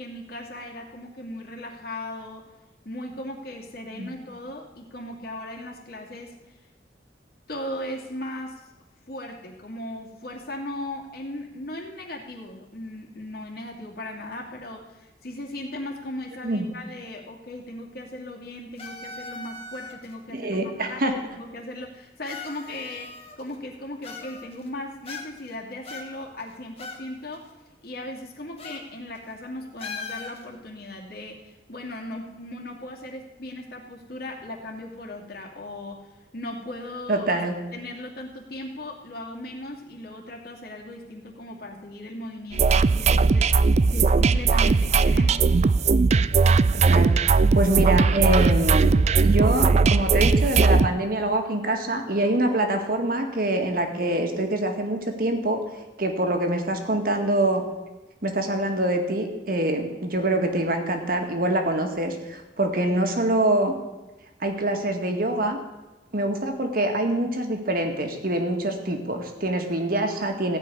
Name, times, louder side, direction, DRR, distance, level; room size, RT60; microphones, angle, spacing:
voice 1, 0.0-2.5 2.8-6.3 7.5-8.7 9.1-27.5 27.8-37.3 37.7-45.6, left 1 dB, 60° left, 0 dB, 2.5 m, -37 dB
sound 1, 18.8-20.1 21.1-21.2 22.2-23.5 24.0-24.7 25.1-25.5 25.8-27.0 27.3-27.4 28.6-28.9 29.1-29.3 29.8-30.4, left 4 dB, 35° left, 1.8 m, -39 dB
voice 2, 20.3-21.1 37.1-37.6 46.9-47.1 47.5-48.9 49.2-55.6 56.0-57.6 58.2-63.7 64.4-65.6 66.1-70.6, right 1 dB, 55° right, 5 dB, 1.8 m, -25 dB
sound 2, 42.5-50.9, right 4 dB, 40° right, 0.3 m, -19 dB
15.5 x 5.6 x 9.7 m, 1.1 s
head